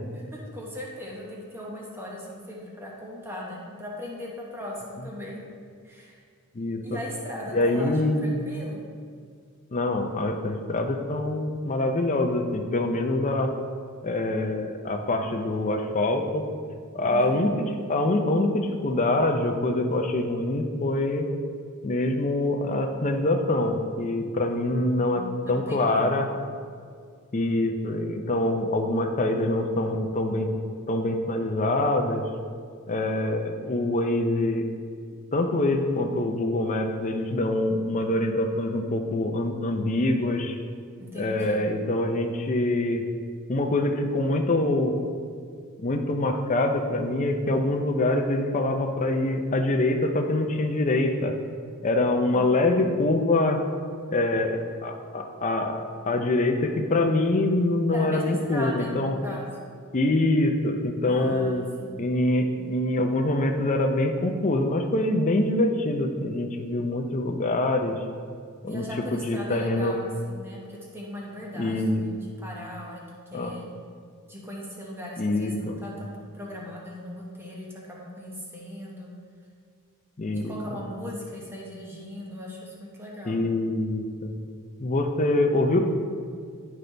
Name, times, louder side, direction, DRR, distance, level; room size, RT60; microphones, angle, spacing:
voice 1, 0.1-5.4 5.8-6.2 6.8-8.8 17.1-17.5 24.7-26.2 41.0-41.7 52.3-52.5 57.9-59.5 61.0-62.0 68.6-73.0 73.3-73.7 74.3-79.1 80.2-83.4, left 1 dB, 10° right, -4 dB, 1.1 m, -38 dB
voice 2, 6.5-7.0 7.5-8.4 9.7-13.5 14.0-16.4 16.9-21.3 21.8-25.2 25.5-26.3 27.3-30.5 30.9-32.3 32.9-34.7 35.3-40.6 41.2-43.1 43.5-44.9 45.8-51.4 51.8-53.6 54.1-59.2 59.9-61.7 62.0-68.0 68.6-68.8 69.1-70.0 71.5-72.0 73.3-73.5 75.2-75.8 80.2-80.5 83.2-84.3 84.8-85.9, left 2 dB, 35° left, 4 dB, 0.5 m, -25 dB
11.0 x 3.9 x 3.3 m, 2.1 s
head